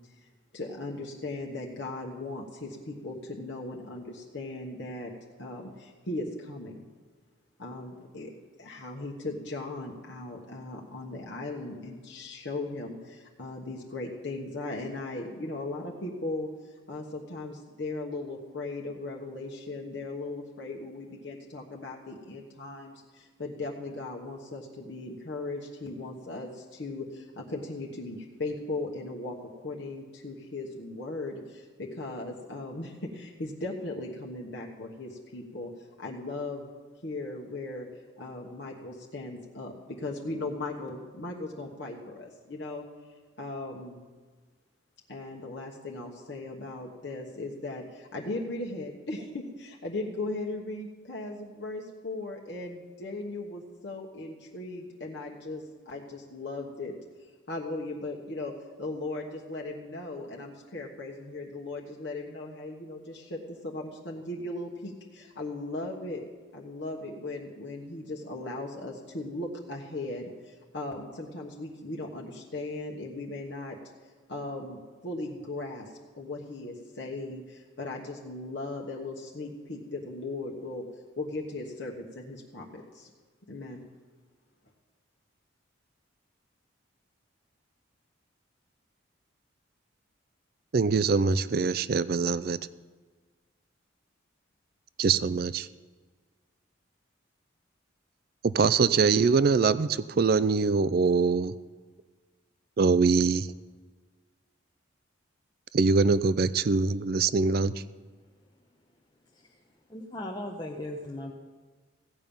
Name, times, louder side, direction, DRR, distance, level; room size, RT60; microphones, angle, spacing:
voice 1, 0.5-5.1 5.4-6.9 7.6-8.3 8.6-16.5 16.9-35.7 36.0-36.7 37.0-37.9 38.2-42.8 43.4-44.0 45.1-56.9 57.5-58.5 58.8-66.2 66.5-73.8 74.3-80.8 81.2-83.1 83.5-83.8, left 2 dB, 60° left, -2 dB, 1.2 m, -38 dB
voice 2, 90.7-92.6 95.0-95.7 98.4-101.5 102.8-103.5 105.7-107.8, right 4 dB, 45° right, 16 dB, 0.4 m, -23 dB
voice 3, 109.3-109.6 109.9-111.3, left 1 dB, 20° left, -1 dB, 0.8 m, -38 dB
16.0 x 5.4 x 8.8 m, 1.4 s
head